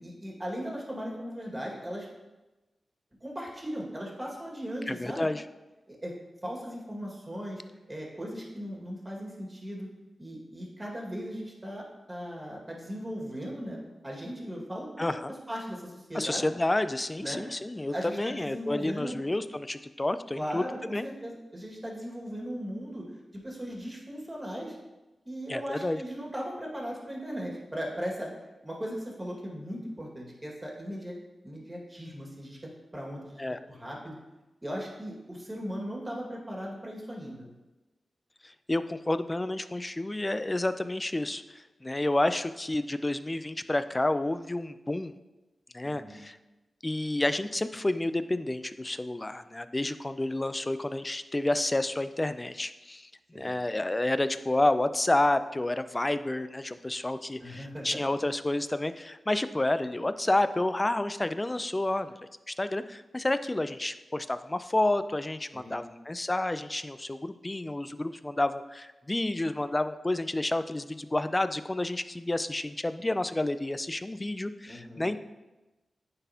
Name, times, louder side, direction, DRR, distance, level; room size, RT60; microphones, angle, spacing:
voice 1, 0.0-2.1 3.2-5.3 5.9-6.1 6.4-7.6 7.9-9.9 10.2-15.2 15.5-16.5 17.2-17.4 17.9-19.2 20.4-24.8 25.3-28.3 28.6-31.1 31.4-32.6 32.9-33.4 33.7-34.2 34.6-37.5 45.8-46.3 53.3-53.5 57.4-58.0 65.5-65.9 74.7-75.1, equal, 20° right, -2 dB, 1.8 m, -38 dB
voice 2, 4.9-5.4 15.0-15.3 16.1-21.0 25.5-26.0 33.4-33.6 38.4-45.1 45.7-46.4 46.8-53.1 53.3-62.2 62.5-75.2, left 1 dB, 25° left, 12 dB, 0.3 m, -30 dB
9.6 x 4.0 x 2.8 m, 1.1 s
cardioid pair, 50°, 0 cm